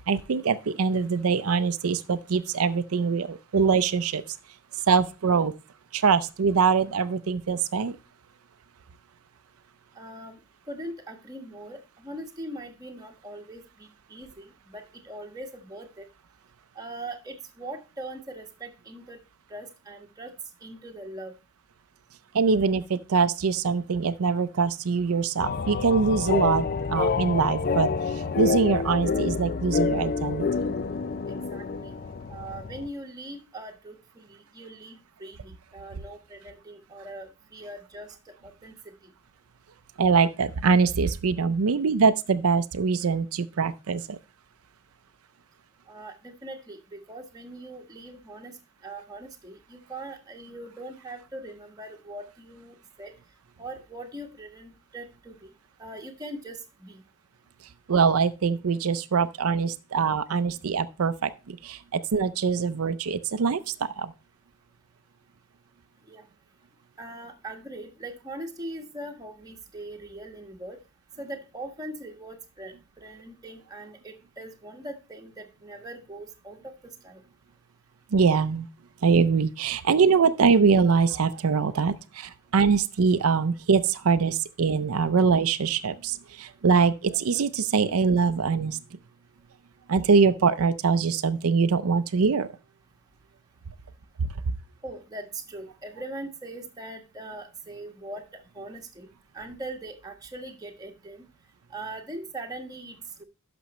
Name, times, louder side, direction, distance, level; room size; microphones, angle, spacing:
voice 1, 0.1-4.2 4.9-5.5 5.9-7.9 22.3-26.6 26.9-27.9 28.4-30.4 40.0-44.2 57.9-63.6 64.0-64.1 78.1-78.7 79.0-88.8 89.9-92.5, right 5 dB, 85° right, 0.5 m, -23 dB
voice 2, 9.9-10.4 10.7-16.1 16.7-19.2 19.5-20.3 20.6-21.3 31.3-32.0 32.3-38.9 45.9-48.6 48.8-53.1 53.6-55.5 55.8-57.0 66.1-66.2 67.0-70.8 71.2-76.7 77.0-77.2 94.8-99.1 99.3-101.3 101.7-103.2, right 1 dB, 15° right, 1.4 m, -41 dB
sound 1, 25.4-32.9, left 4 dB, 45° left, 0.4 m, -28 dB
11.5 x 6.1 x 3.0 m
head